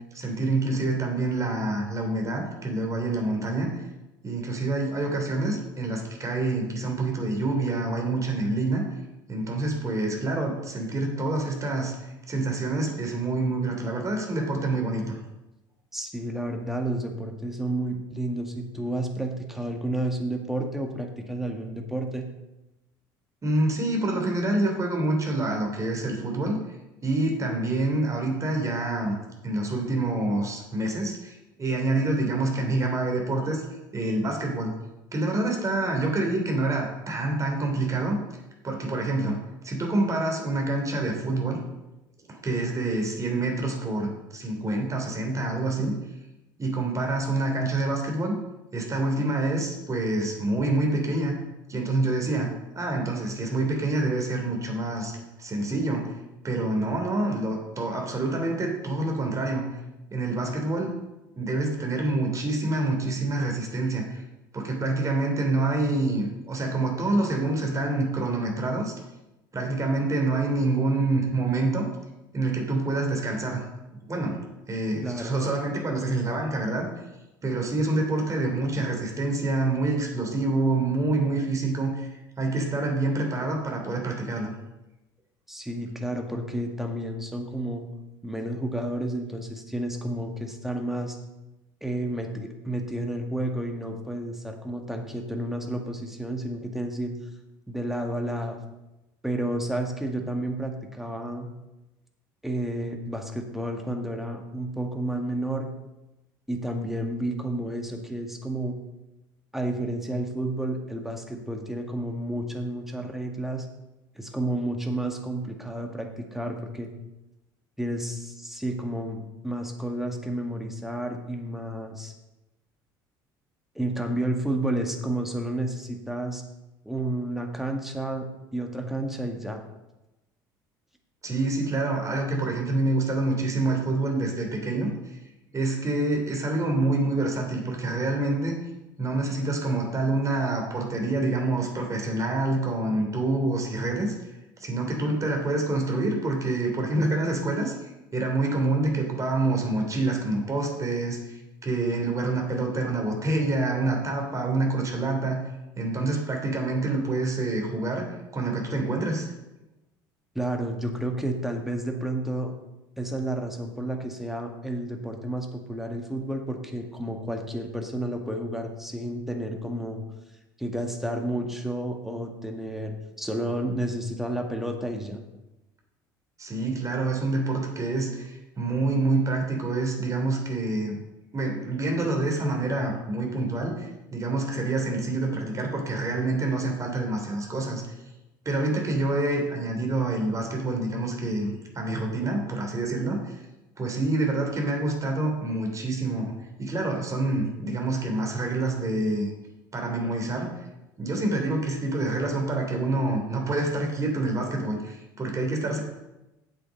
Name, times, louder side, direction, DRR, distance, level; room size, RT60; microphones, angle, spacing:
voice 1, 0.1-3.8 4.2-8.8 9.3-11.9 12.3-15.2 23.4-26.6 27.0-29.2 29.4-33.6 33.9-34.7 35.1-38.2 38.6-39.4 39.6-41.6 42.3-45.9 46.6-48.3 48.7-51.3 51.7-56.1 56.4-59.8 60.1-60.9 61.4-64.2 64.5-68.9 69.5-71.9 72.3-74.4 74.7-76.9 77.4-82.1 82.4-84.5 131.2-135.2 135.5-138.5 139.0-144.3 144.6-155.4 155.8-158.0 158.3-159.3 176.4-181.0 181.3-187.8 188.4-193.4 193.8-196.3 196.6-199.3 199.7-200.5 201.0-205.8, right 2 dB, 30° right, 2 dB, 3.1 m, -27 dB
voice 2, 15.9-22.3 75.0-75.4 85.5-87.9 88.2-91.2 91.8-97.2 97.7-98.6 99.2-101.5 102.4-105.7 106.5-108.8 109.5-113.7 114.2-116.9 117.8-122.1 123.8-126.4 126.9-128.3 128.5-129.6 160.4-162.5 163.0-170.0 170.6-175.2, right 1 dB, 5° right, 3 dB, 1.9 m, -31 dB
7.7 x 7.7 x 5.4 m, 1.0 s
hypercardioid pair, 65°, 11 cm